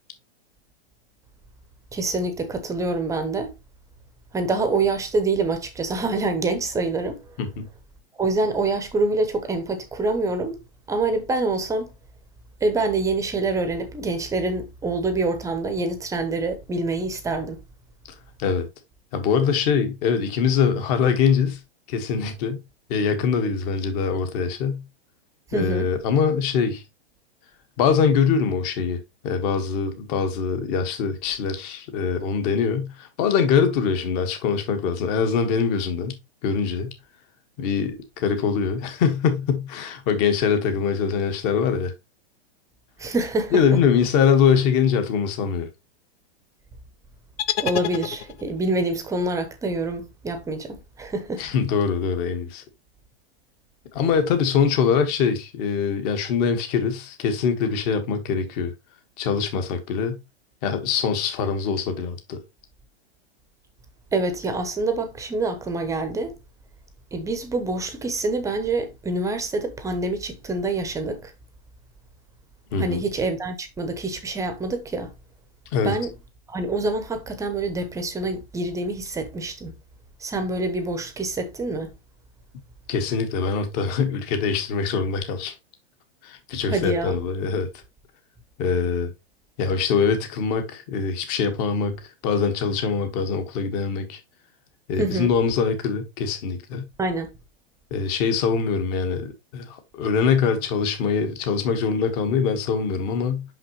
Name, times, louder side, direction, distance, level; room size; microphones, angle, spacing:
voice 1, 1.9-3.5 4.3-7.2 8.2-10.6 10.9-11.9 12.6-17.6 25.5-25.9 43.0-43.8 47.6-51.4 64.1-66.3 67.1-71.3 72.8-75.1 75.8-76.1 76.5-79.7 80.2-81.9 86.7-87.2 95.0-95.3 97.0-97.3, right 3 dB, 10° right, 0.7 m, -26 dB
voice 2, 19.1-21.6 21.9-22.6 22.9-24.8 25.5-26.8 27.8-29.0 29.2-36.1 36.4-36.9 37.6-41.9 43.5-45.7 51.4-52.6 53.9-58.7 59.2-60.2 60.6-62.4 72.7-73.0 75.7-75.9 82.9-85.5 86.2-87.7 88.6-89.1 89.6-91.9 92.2-94.2 94.9-96.8 97.9-103.4, left 6 dB, 40° left, 1.5 m, -23 dB
sound 1, 47.4-48.7, left 11 dB, 85° left, 0.6 m, -29 dB
5.8 x 5.8 x 3.0 m
hypercardioid pair, 145°, 32 cm